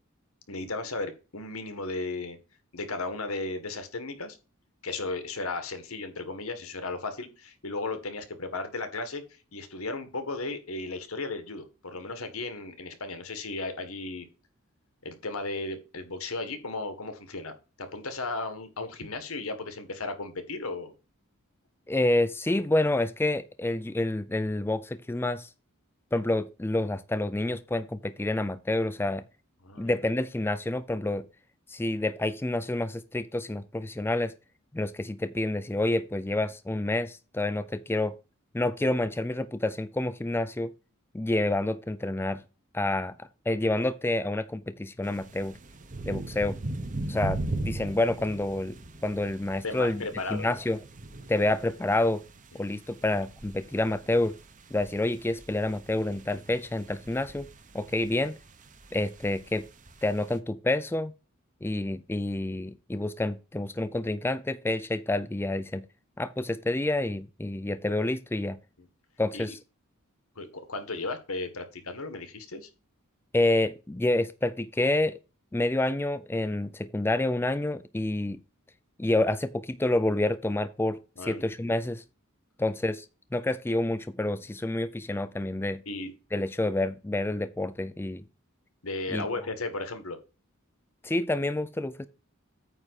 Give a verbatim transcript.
necesitaba saber un mínimo de, de cada una de, de esas técnicas, que eso, eso era sencillo, entre comillas, eso era lo fácil, y luego lo tenías que prepararte la clase y estudiar un poco de eh, la historia del judo, por lo menos aquí en, en España. No sé si hay- allí el tema del el boxeo allí, ¿cómo, cómo funciona? ¿Te apuntas a un, a un gimnasio y ya puedes empezar a competir o...? Eh, sí, bueno, es que el, el, el box aquí es más, por ejemplo, los, hasta los niños pueden competir en amateur, o sea, Ah, depende del gimnasio, ¿no? Por ejemplo, si de- hay gimnasios más estrictos y más profesionales, en los que sí te piden decir, oye, pues llevas un mes, todavía no te quiero, no quiero manchar mi reputación como gimnasio, llevándote a entrenar, a, eh, llevándote a una competición amateur de boxeo. O sea, dicen, bueno, cuando, el- cuando el te maestro más del del preparado, ¿no? gimnasio te vea preparado o listo para competir amateur, va a decir, oye, ¿quieres pelear amateur en tal fecha, en tal gimnasio? Ok, bien, este, que te anotan tu peso y, y, y buscan, te buscan un contrincante, fecha y tal, y ya dicen, ah, pues este día y, y ya te veo listo y ya. ¿Y Entonces, cu- cu- cuánto llevas eh, practicándolo, me dijiste? eh, ya es- practiqué medio año en secundaria, un año, y, y a- hace poquito lo volví a retomar por Ah, siete, ocho meses. Entonces, no creas que llevo mucho, pero sí soy muy aficionado también de, y del hecho de ver, ver el deporte. Y, de la y U F C, por ejemplo. sí, también me gusta el U F C.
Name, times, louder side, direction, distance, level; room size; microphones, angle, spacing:
voice 1, 0.5-2.4 2.7-4.4 4.8-9.2 9.5-14.3 15.0-20.9 29.6-29.9 38.8-39.0 49.6-50.6 68.8-68.9 69.3-69.5 70.4-72.7 81.2-81.5 85.9-86.1 88.8-90.2, left 3 dB, 80° left, 1.8 m, -35 dB
voice 2, 21.9-25.5 26.1-29.2 29.8-31.3 31.7-34.3 34.7-38.1 38.5-40.7 41.1-42.4 42.7-45.6 46.0-46.6 47.1-50.0 50.3-50.8 51.3-52.2 52.5-54.4 54.7-57.5 57.7-58.4 58.9-59.7 60.0-61.1 61.6-65.8 66.2-68.6 69.2-69.6 73.3-75.2 75.5-78.4 79.0-82.0 82.6-83.1 83.3-85.8 86.3-88.2 89.1-89.3 91.0-92.1, left 2 dB, 10° left, 0.4 m, -28 dB
sound 1, 45.0-60.4, right 2 dB, 35° right, 1.0 m, -39 dB
9.0 x 3.6 x 6.4 m
head